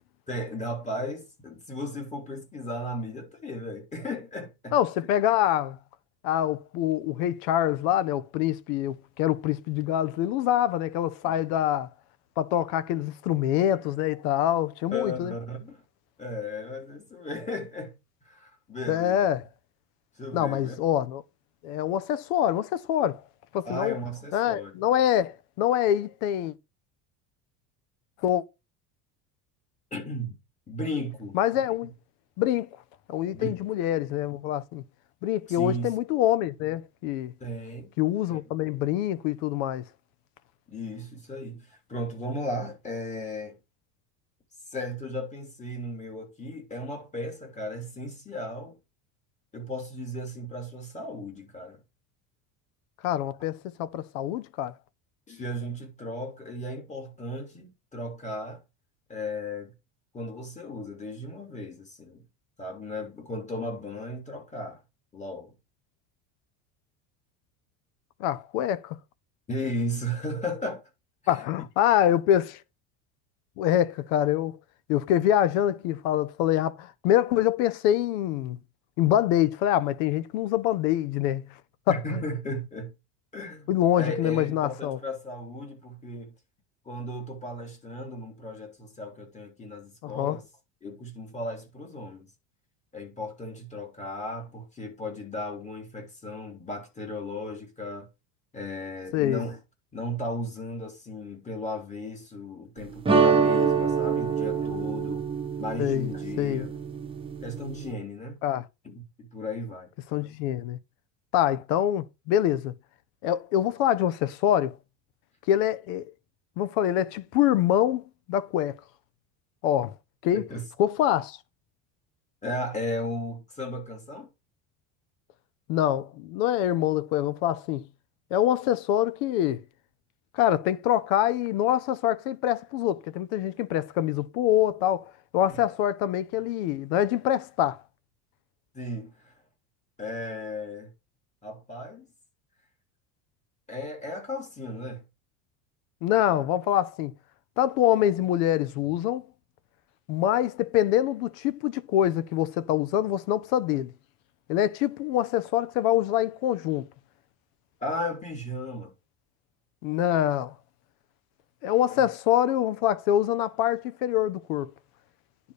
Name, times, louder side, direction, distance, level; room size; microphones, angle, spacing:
voice 1, 0.3-4.8 11.2-11.6 14.9-15.8 16.2-18.0 18.2-19.3 20.1-20.8 23.6-24.7 29.9-30.4 30.7-31.9 33.3-33.5 35.5-35.9 37.4-37.9 38.3-38.6 40.7-43.6 44.7-48.8 49.5-51.8 55.3-58.6 59.1-59.7 60.1-62.2 62.6-64.8 65.1-65.5 69.5-70.8 71.2-71.4 81.9-82.9 83.3-83.7 84.0-86.3 86.8-90.4 90.8-92.3 92.9-98.1 98.5-99.6 99.9-105.2 105.6-106.7 107.4-108.4 108.8-109.9 120.3-120.6 122.4-124.3 135.5-135.6 138.7-139.3 140.0-140.9 141.4-142.1 143.7-145.0 157.8-158.9 161.9-162.1, left 1 dB, 15° left, 3.2 m, -35 dB
voice 2, 4.7-5.8 6.2-11.9 12.4-15.3 18.9-19.4 20.3-21.2 21.6-23.2 23.5-24.0 24.3-26.5 28.2-28.4 31.3-31.9 32.4-32.7 33.1-34.8 35.2-37.3 38.0-39.8 53.0-54.7 68.2-69.0 71.3-72.6 73.6-74.6 74.9-78.6 79.0-81.4 81.9-82.2 83.7-85.0 90.0-90.4 99.1-99.4 105.8-106.1 106.4-106.7 108.4-108.6 110.1-110.8 111.3-112.7 113.2-114.8 115.5-116.1 116.6-118.7 119.6-119.9 120.2-120.5 120.8-121.4 125.7-127.8 128.3-129.6 130.3-137.8 146.0-147.1 147.6-149.3 150.1-153.9 154.5-156.9 159.8-160.5 161.6-164.7, left 12 dB, 75° left, 1.2 m, -25 dB
sound 1, 103.0-107.9, right 6 dB, 15° right, 1.5 m, -26 dB
10.0 x 4.9 x 5.0 m
cardioid pair, 160°, 40 cm